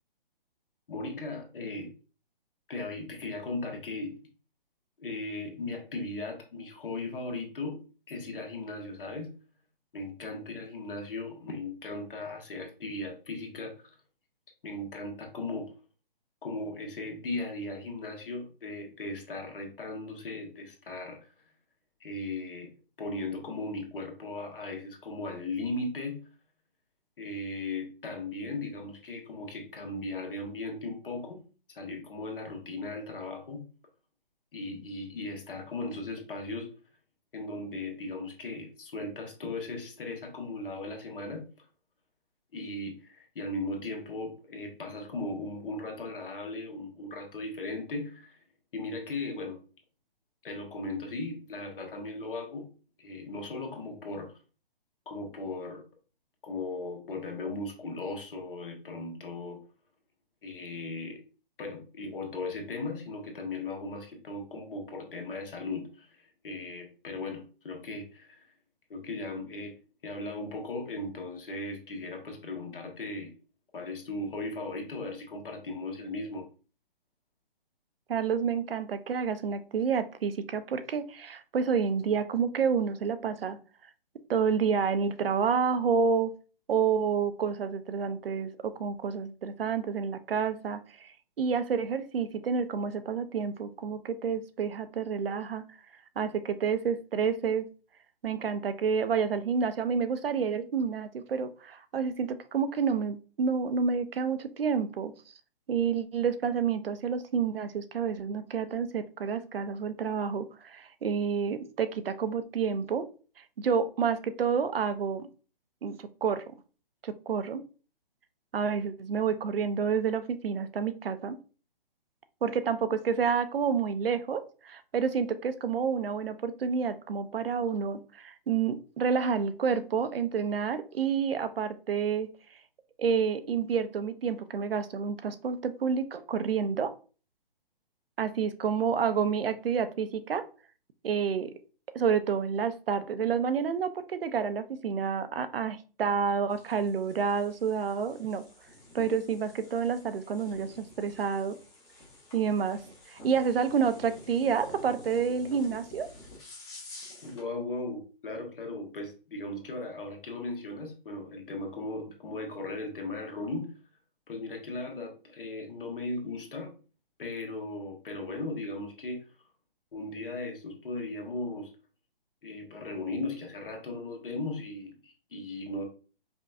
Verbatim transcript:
Mónica, eh, te, hab- te quería contar que eh, mi actividad, mi hobby favorito es ir al gimnasio, ¿sabes? Me encanta ir al gimnasio, me encanta hacer actividad física, me encanta como, como ese día a día al gimnasio de, de estar retándose, de estar eh, poniendo como mi cuerpo a, a veces como al límite. Eh, también, digamos que como que cambiar de ambiente un poco, salir como de la rutina del trabajo y, y, y estar como en esos espacios en donde digamos que sueltas todo ese estrés acumulado de la semana y, y al mismo tiempo eh, pasas como un, un rato agradable, un, un rato diferente. Y mira que, bueno, te lo comento así, la verdad también lo hago, eh, no solo como por, como por, como volverme musculoso, de pronto, eh, bueno, y, o todo ese tema, sino que también lo hago más que todo como por tema de salud. Eh, pero bueno, creo que, creo que ya eh, he hablado un poco, entonces quisiera pues preguntarte cuál es tu hobby favorito, a ver si compartimos el mismo. Carlos, me encanta que hagas una actividad física porque pues hoy en día como que uno se la pasa todo el día en el trabajo o cosas estresantes o con cosas estresantes en la casa y hacer ejercicio y tener como ese pasatiempo como que te despeja, te relaja, hace que te desestreses. Me encanta que vayas al gimnasio. A mí me gustaría ir al gimnasio, pero a veces siento que como que no me, no, no me queda mucho tiempo. Y el desplazamiento hacia los gimnasios, que a veces no queda tan cerca de las casas o el trabajo, eh, te quita como tiempo. Yo más que todo hago, yo corro, yo corro. A veces me voy corriendo desde la oficina hasta mi casa, porque tampoco es que sea como muy lejos, pero siento que es como una buena oportunidad como para uno mm, relajar el cuerpo, entrenar y aparte eh, invierto mi tiempo que me gasto en un transporte público corriendo. Así es como hago mi actividad física, eh, sobre todo en las tardes. De las mañanas no, porque llegar a la oficina a- agitado, acalorado, sudado, no. Pero sí, más que todo en las tardes cuando uno ya está estresado y demás. ¿Y haces alguna otra actividad aparte del gimnasio? Wow, wow, claro, claro, pues digamos que ahora, ahora que lo mencionas, bueno, el tema como, como de correr, el tema del running, pues mira que la verdad eh, no me disgusta, pero, pero bueno, digamos que un día de estos podríamos eh, pues, reunirnos, que hace rato no nos vemos y, y no,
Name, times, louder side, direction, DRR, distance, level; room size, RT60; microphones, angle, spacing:
voice 1, 0.9-1.9 2.7-4.2 5.0-7.8 8.1-9.3 9.9-13.9 14.6-15.7 16.4-21.3 22.0-22.7 23.0-26.2 27.2-31.4 31.7-33.6 34.5-36.7 37.3-41.6 42.5-48.4 48.7-49.6 50.4-52.7 53.0-54.3 55.1-55.9 56.4-59.6 60.4-61.2 61.6-68.5 68.9-69.7 70.0-73.3 73.7-76.5 157.2-163.7 164.3-166.7 167.2-169.2 169.9-171.7 172.4-175.8, left 2 dB, 65° left, 2 dB, 1.2 m, -37 dB
voice 2, 78.1-83.6 84.3-86.3 86.7-91.1 91.4-95.6 96.2-97.6 98.2-105.1 105.7-113.1 113.6-115.3 115.8-116.4 117.0-117.6 118.5-121.4 122.4-132.3 133.0-136.9 138.2-140.4 141.0-141.5 141.9-148.4 148.9-151.6 152.3-152.8 153.1-156.1, right 6 dB, 75° right, 11 dB, 0.6 m, -29 dB
sound 1, 146.5-157.5, left 1 dB, 10° left, 0.7 m, -50 dB
5.0 x 2.2 x 2.4 m, 0.36 s
hypercardioid pair, 145°, 29 cm